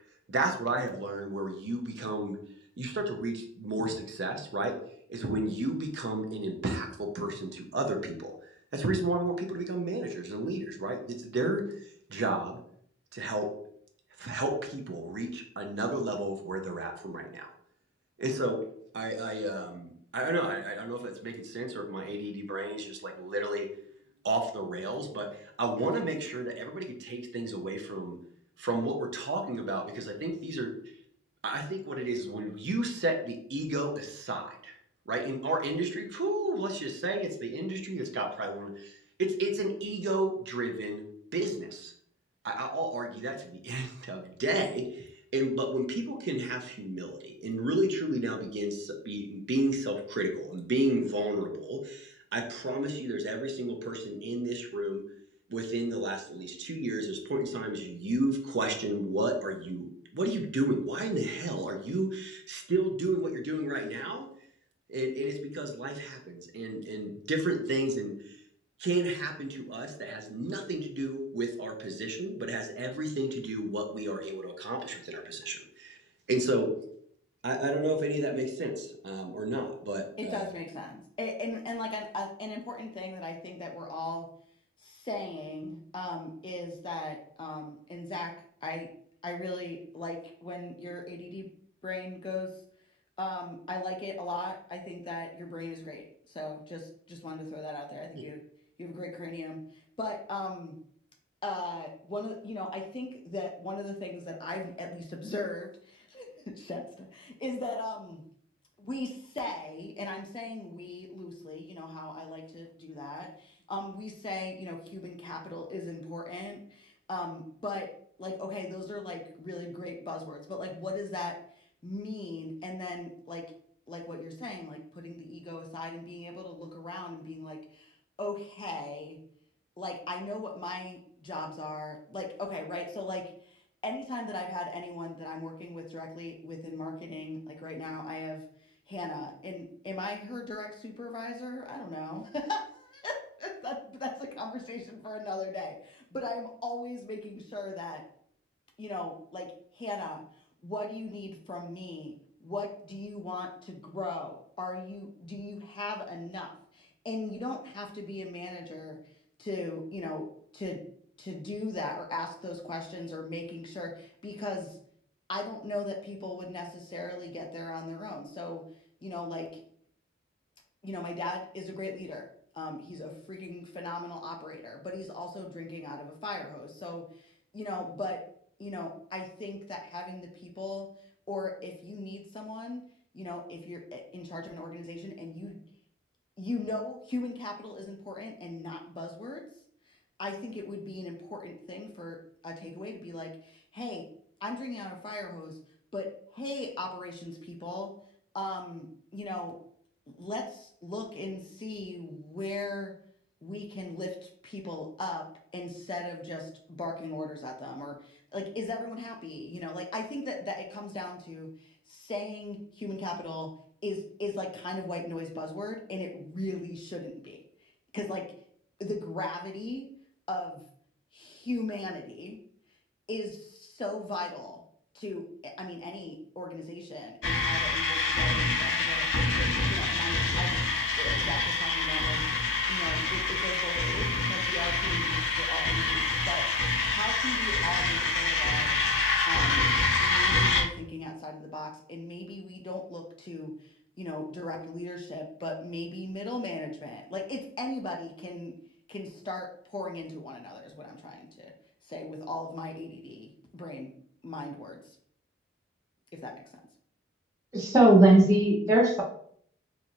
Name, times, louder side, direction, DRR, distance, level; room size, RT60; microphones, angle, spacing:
voice 1, 0.3-2.4 2.8-4.7 5.1-8.3 8.7-12.6 13.1-13.5 14.2-17.5 18.2-18.6 18.9-23.7 24.2-28.2 28.6-30.7 31.4-34.8 35.1-41.0 41.3-41.9 42.4-55.0 55.5-59.9 60.1-64.3 64.9-68.1 68.8-76.0 76.3-76.7 77.4-80.4, right 1 dB, 65° right, 4 dB, 0.6 m, -32 dB
voice 2, 80.2-84.3 84.8-88.3 88.6-88.9 89.2-91.5 91.8-92.6 93.2-98.4 98.8-100.8 101.4-108.2 108.8-117.9 118.2-123.4 123.9-127.9 128.2-129.2 129.8-138.4 138.9-148.0 148.8-150.2 150.6-159.0 159.4-160.3 160.5-160.8 161.2-164.8 165.3-168.7 169.0-169.6 170.8-172.3 172.5-178.2 178.6-180.9 181.3-182.9 183.1-185.6 186.4-189.4 189.9-194.1 194.4-195.6 195.9-197.9 198.3-199.6 200.1-202.9 203.4-205.3 205.5-213.5 213.8-218.3 218.8-219.9 220.3-220.6 221.1-222.4 223.1-224.6 224.9-230.5 231.0-232.2 232.7-238.7 239.2-239.7 240.0-248.6 248.9-251.5 251.8-253.9 254.2-255.0 256.1-256.4, left 2 dB, 25° left, 3 dB, 0.4 m, -38 dB
sound 1, 227.2-240.6, left 3 dB, 85° left, 0.7 m, -27 dB
voice 3, 257.5-259.0, right 1 dB, 15° right, -3 dB, 0.8 m, -19 dB
3.9 x 2.6 x 3.0 m, 0.62 s
head